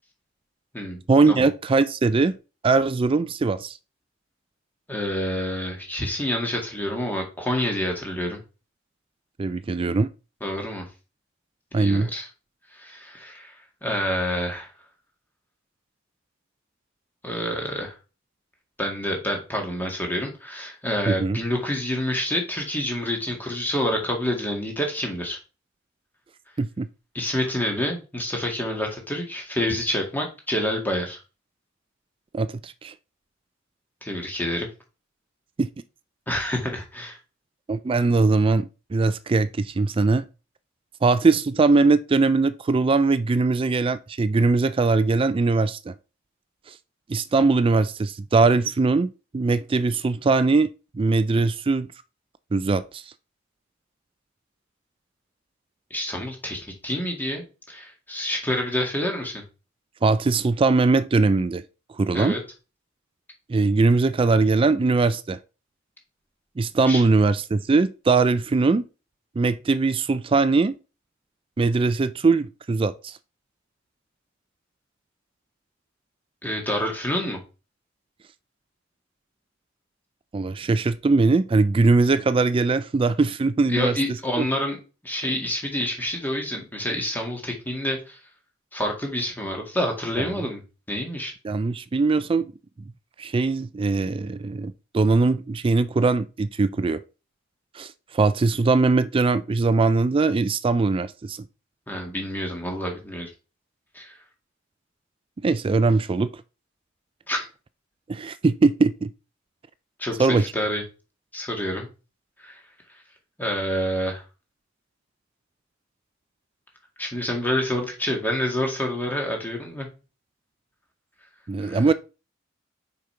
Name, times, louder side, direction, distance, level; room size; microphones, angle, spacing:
voice 1, 1.1-2.3 2.6-3.8 9.4-10.1 11.7-12.1 21.1-21.4 26.6-26.9 32.3-32.9 35.6-35.7 37.7-40.3 41.0-45.9 46.7-46.8 47.1-50.7 50.9-51.9 52.5-53.0 60.0-61.6 61.9-62.3 63.5-65.4 66.6-68.9 69.4-70.8 71.6-73.2 80.3-84.0 84.4-84.5 91.4-92.5 93.2-97.0 97.7-101.5 105.4-106.3 108.1-109.1 110.2-110.4 121.5-121.9, right 3 dB, 25° right, 0.3 m, -21 dB
voice 2, 4.9-8.4 10.4-10.9 11.8-12.3 12.7-13.5 13.8-14.7 17.2-18.0 18.8-25.4 27.1-31.2 34.0-34.7 36.3-37.2 55.9-59.4 62.1-62.4 66.9-67.0 76.4-77.4 83.7-84.8 85.0-88.2 88.7-90.6 90.9-91.3 101.9-103.3 103.9-104.1 107.3-107.5 110.0-110.8 111.3-111.9 112.4-112.6 113.4-114.2 117.0-119.9 121.6-121.8, left 1 dB, 10° left, 2.0 m, -28 dB
6.6 x 5.1 x 4.5 m
head